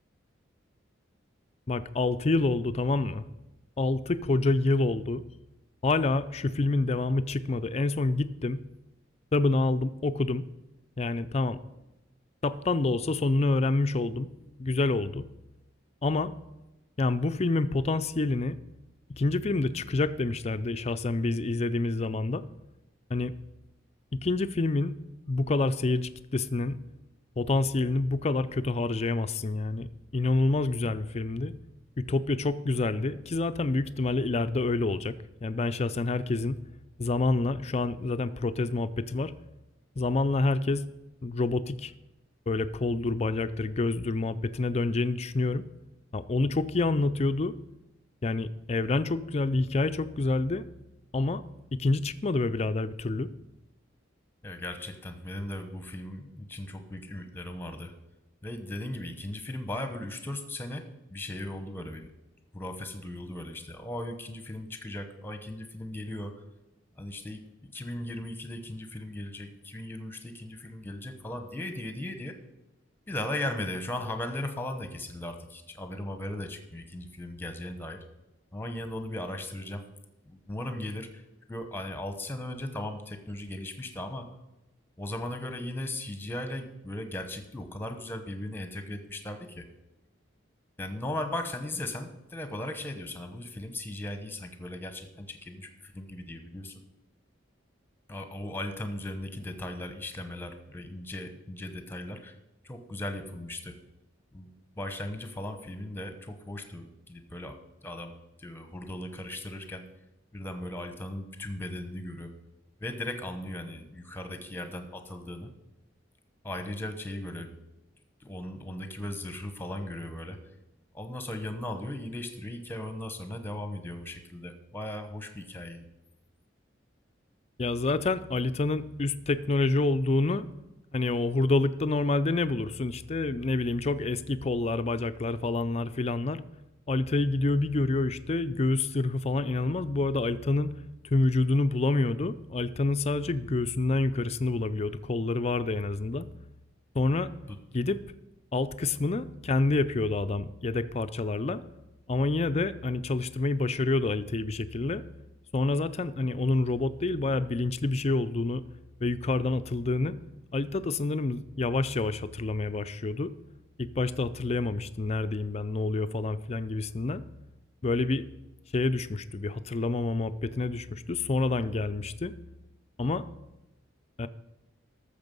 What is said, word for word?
Bak altı yıl oldu, tamam mı? Altı koca yıl oldu. Hala şu filmin devamı çıkmadı. En son gittim. Kitabını aldım, okudum. Yani tamam. Kitaptan da olsa sonunu öğrenmiş oldum. Güzel oldu. Ama yani bu filmin potansiyelini, ikinci filmde çıkacak demişlerdi şahsen biz izlediğimiz zaman da. Hani ikinci filmin bu kadar seyirci kitlesinin potansiyelini bu kadar kötü harcayamazsın yani. İnanılmaz güzel bir filmdi. Ütopya çok güzeldi ki zaten büyük ihtimalle ileride öyle olacak. Yani ben şahsen herkesin zamanla, şu an zaten protez muhabbeti var. Zamanla herkes robotik, böyle koldur, bacaktır, gözdür muhabbetine döneceğini düşünüyorum. Ha, onu çok iyi anlatıyordu. Yani evren çok güzeldi, hikaye çok güzeldi. Ama ikinci çıkmadı be birader bir türlü. Ya gerçekten benim de bu film için çok büyük ümitlerim vardı. Ve dediğin gibi ikinci film baya böyle üç dört sene bir şey oldu, böyle bir hurafesi duyuldu böyle işte. Aa ikinci film çıkacak, aa ikinci film geliyor. Hani işte iki bin yirmi ikide ikinci film gelecek, iki bin yirmi üçte ikinci film gelecek falan diye diye diye diye. Bir daha da gelmedi. Şu an haberleri falan da kesildi artık. Hiç haberim haberi de çıkmıyor ikinci film geleceğine dair. Ama yine de onu bir araştıracağım. Umarım gelir. Çünkü hani altı sene önce tamam teknoloji gelişmişti ama o zamana göre yine C G I ile böyle gerçekliği o kadar güzel birbirine entegre etmişlerdi ki. Yani normal bak sen izlesen direkt olarak şey diyorsun. Hani bu film C G I değil, sanki böyle gerçekten çekilmiş bir film gibi diyebiliyorsun. O Alita'nın üzerindeki detaylar, işlemeler, böyle ince ince detaylar çok güzel yapılmıştı. Başlangıcı falan filmin de çok hoştu. Gidip böyle adam diyor hurdalığı karıştırırken birden böyle Alita'nın bütün bedenini görüyor. Ve direkt anlıyor yani yukarıdaki yerden atıldığını. Ayrıca şeyi böyle on, ondaki böyle zırhı falan görüyor böyle. Ondan sonra yanına alıyor, iyileştiriyor. Hikaye ondan sonra devam ediyor bu şekilde. Bayağı hoş bir hikaye. Ya zaten Alita'nın üst teknoloji olduğunu, hani o hurdalıkta normalde ne bulursun işte, ne bileyim çok eski kollar, bacaklar falanlar filanlar. Alita'yı gidiyor bir görüyor işte, göğüs zırhı falan inanılmaz. Bu arada Alita'nın tüm vücudunu bulamıyordu. Alita'nın sadece göğsünden yukarısını bulabiliyordu. Kolları vardı en azından. Sonra gidip alt kısmını kendi yapıyordu adam yedek parçalarla. Ama yine de hani çalıştırmayı başarıyordu Alita'yı bir şekilde. Sonra zaten hani onun robot değil bayağı bilinçli bir şey olduğunu ve yukarıdan atıldığını Alita da sanırım yavaş yavaş hatırlamaya başlıyordu. İlk başta hatırlayamamıştı, neredeyim ben, ne oluyor falan filan gibisinden. Böyle bir şeye düşmüştü, bir hatırlamama muhabbetine düşmüştü. Sonradan gelmişti. Ama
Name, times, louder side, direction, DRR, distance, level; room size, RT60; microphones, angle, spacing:
voice 1, 1.7-3.3 3.8-5.2 5.8-8.6 9.3-10.4 11.0-11.6 12.4-14.3 14.6-15.2 16.0-16.3 17.0-18.6 19.2-22.4 23.1-23.3 24.1-24.9 25.2-26.8 27.4-29.9 30.1-31.5 32.0-35.1 35.4-36.6 37.0-39.3 40.0-40.8 41.2-41.9 42.5-45.6 46.1-47.5 48.2-50.6 51.1-51.4 51.7-53.3 127.6-130.5 130.9-136.4 136.9-140.7 141.0-146.3 146.9-147.3 147.7-148.0 148.5-151.6 152.1-155.0 155.5-158.6 159.0-160.2 160.5-163.3 163.8-167.2 167.8-168.2 168.7-172.3 173.0-173.2 174.2-174.3, left 3 dB, 35° left, 13 dB, 0.4 m, -27 dB
voice 2, 54.4-57.9 58.4-60.8 61.1-62.1 62.5-66.3 67.0-72.4 73.1-78.0 78.5-79.8 80.2-81.2 81.5-84.3 85.0-89.7 90.8-96.8 98.1-102.3 102.6-103.8 104.3-104.5 104.7-109.8 110.3-112.3 112.8-115.5 116.4-117.6 118.2-120.4 120.9-125.8 147.5-147.6, left 1 dB, 10° left, 7 dB, 1.1 m, -37 dB
13.5 x 6.7 x 5.4 m, 0.99 s
head